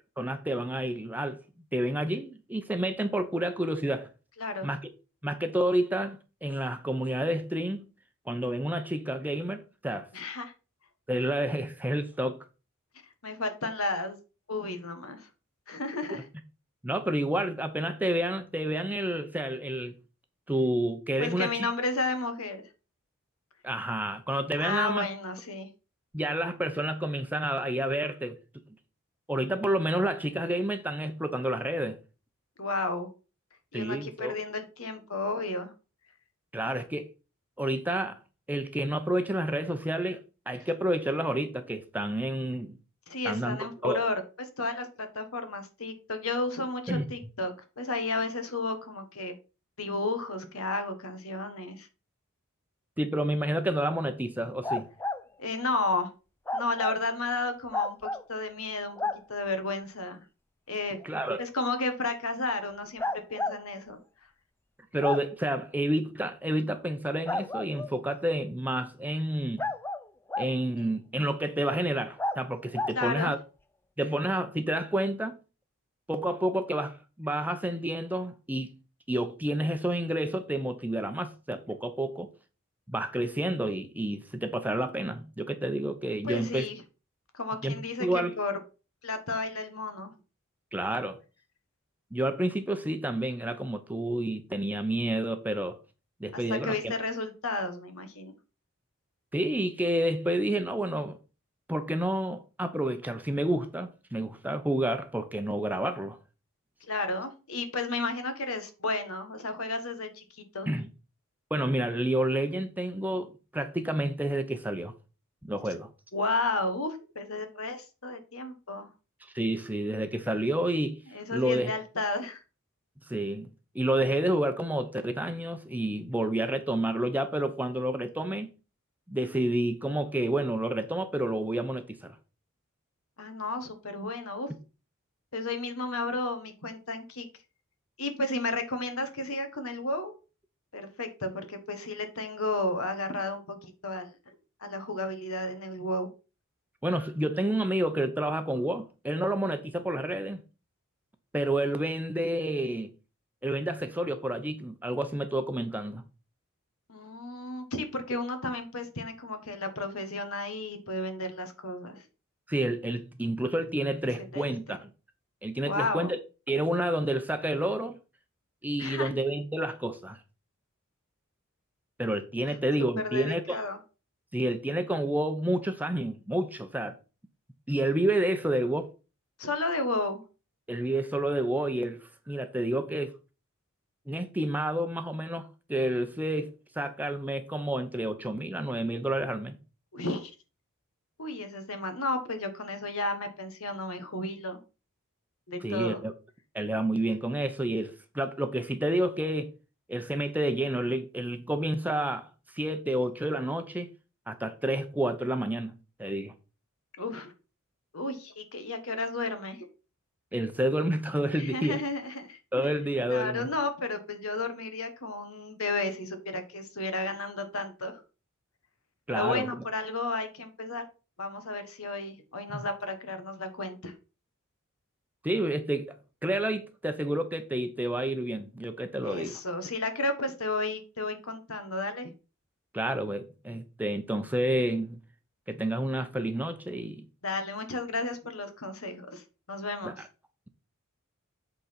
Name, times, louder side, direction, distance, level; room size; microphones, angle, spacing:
voice 1, 0.2-1.4 1.7-4.1 4.6-4.8 5.2-7.9 8.3-10.1 11.1-12.4 16.1-16.2 16.8-19.9 20.5-21.7 23.6-25.1 26.1-28.4 29.3-32.0 33.7-34.3 36.5-37.0 37.6-38.2 38.5-40.2 40.5-42.8 43.2-44.0 46.9-47.0 53.0-54.8 61.0-61.4 64.9-69.7 70.4-73.4 74.0-75.3 76.1-78.7 79.1-82.3 82.9-86.7 87.6-88.4 90.7-91.2 92.1-95.8 96.2-96.9 99.3-101.1 101.7-106.2 110.7-110.9 111.5-114.9 115.4-115.9 119.3-121.0 121.3-121.7 123.1-123.5 123.7-128.5 129.1-132.2 146.8-150.4 151.3-152.9 153.4-156.0 162.5-164.9 165.4-166.2 166.5-168.0 168.6-170.2 172.0-173.6 174.3-176.9 177.7-178.9 180.7-183.1 184.1-189.6 195.6-196.1 196.5-199.5 199.9-202.3 202.5-203.9 204.3-206.3 210.3-211.8 212.5-213.5 219.1-219.5 222.5-222.6 225.2-226.0 226.2-229.4 232.7-235.0 235.5-237.1 239.8-239.9, right 1 dB, 10° right, 0.8 m, -29 dB
voice 2, 4.4-4.7 10.1-10.5 13.2-14.2 14.5-15.3 15.7-16.2 21.2-22.7 24.6-25.7 32.6-33.1 33.7-35.7 43.1-44.2 44.6-49.3 49.8-51.9 55.4-56.1 56.5-60.2 60.7-61.0 61.4-63.0 63.3-64.0 70.8-70.9 72.9-73.3 86.2-86.8 87.3-88.1 88.4-88.5 89.0-90.1 96.3-98.3 106.9-110.2 110.5-110.7 116.1-118.9 121.1-122.4 133.2-134.5 135.3-137.3 138.0-140.1 140.7-144.3 144.6-146.1 156.9-162.0 164.3-164.5 165.6-166.1 168.8-169.1 173.0-173.8 179.4-180.2 189.9-190.3 191.2-194.6 195.5-196.0 207.0-207.3 207.9-209.6 211.3-212.4 213.1-218.0 219.1-220.8 221.2-223.9 229.0-232.1 237.2-240.0, left 2 dB, 80° left, 1.5 m, -32 dB
sound 1, 54.6-55.2 56.5-57.0 57.7-58.2 59.0-59.2 61.0-61.1 63.0-63.6 65.0-65.2 67.3-67.9 69.6-70.5 72.2-72.4 72.7-73.0, left 2 dB, 10° left, 0.3 m, -31 dB
8.3 x 4.0 x 5.9 m
head